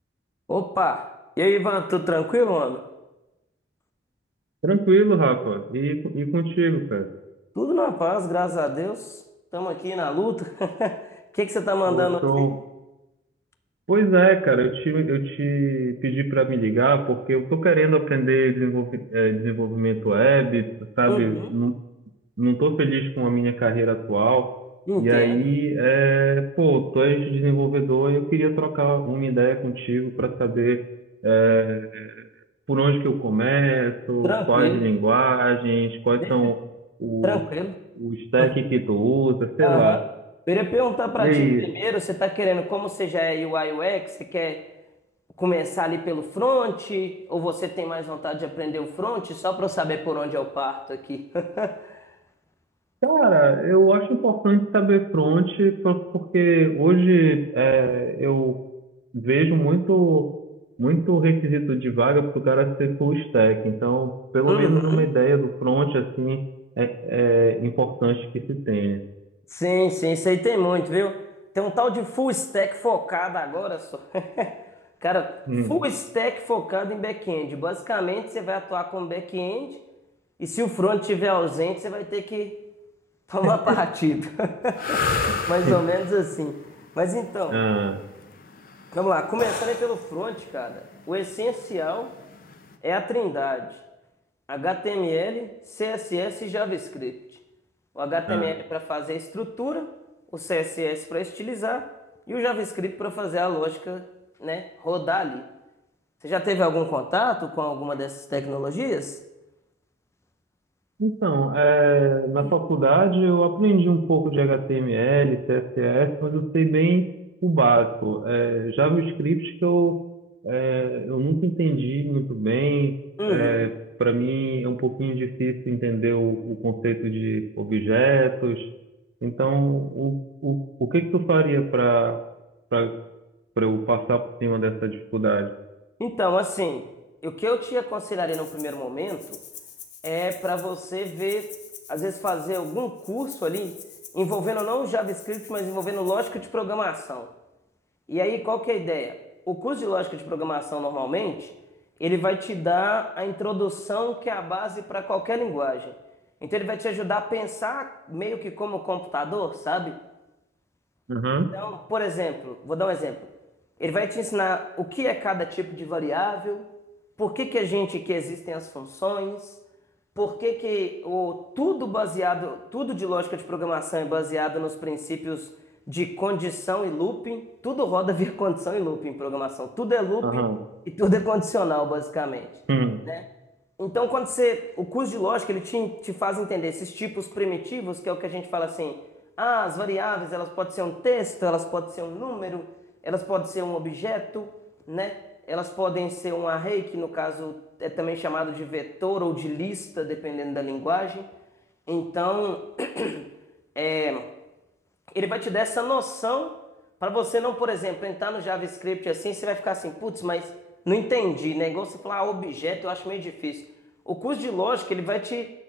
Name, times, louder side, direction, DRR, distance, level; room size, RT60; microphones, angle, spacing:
voice 1, 0.5-2.8 7.6-9.1 9.5-11.0 11.3-12.4 21.1-21.5 24.9-25.4 34.2-34.9 36.2-36.3 37.2-37.7 38.4-38.5 39.6-40.0 40.5-44.6 45.4-52.0 64.5-65.1 69.5-71.2 71.6-74.5 75.0-75.3 75.7-79.8 80.4-82.5 83.3-86.5 87.0-87.6 88.9-92.1 92.8-93.7 94.5-97.1 98.0-99.9 100.3-101.9 102.3-104.0 104.4-105.4 106.2-109.1 112.4-112.6 123.2-123.6 136.0-136.9 137.2-139.4 140.0-141.5 141.9-143.7 144.1-147.3 148.1-149.2 149.5-151.5 152.0-155.9 156.4-160.0 161.5-163.2 163.8-166.7 167.2-169.5 170.2-175.4 175.9-180.4 181.0-182.5 183.1-183.2 183.8-189.0 189.4-192.6 193.0-194.5 194.9-195.2 195.5-201.3 201.9-203.3 203.8-204.3 205.1-206.5 207.0-210.5 210.9-213.6 214.1-215.5, left 1 dB, 15° left, 8 dB, 0.5 m, -26 dB
voice 2, 4.6-7.1 11.9-12.5 13.9-20.7 21.0-21.7 22.4-24.5 25.0-30.8 31.2-32.3 32.7-36.6 37.0-37.4 38.0-40.0 41.2-41.7 53.0-58.6 59.1-60.3 60.8-66.4 66.8-69.0 75.5-75.7 83.7-83.8 85.6-85.8 87.5-88.0 98.3-98.5 111.0-117.0 117.4-120.0 120.4-122.9 123.3-123.7 124.0-128.7 129.2-130.1 130.4-132.2 132.7-132.9 133.6-135.5 161.1-161.5 180.2-180.6 182.7-183.0, right 3 dB, 70° right, 12 dB, 0.6 m, -21 dB
sound 1, 84.7-92.7, left 4 dB, 55° left, 0.7 m, -30 dB
Rattle (instrument), 138.3-138.8 139.1-146.3, left 9 dB, 75° left, 1.1 m, -44 dB
8.7 x 6.3 x 7.4 m, 0.99 s
head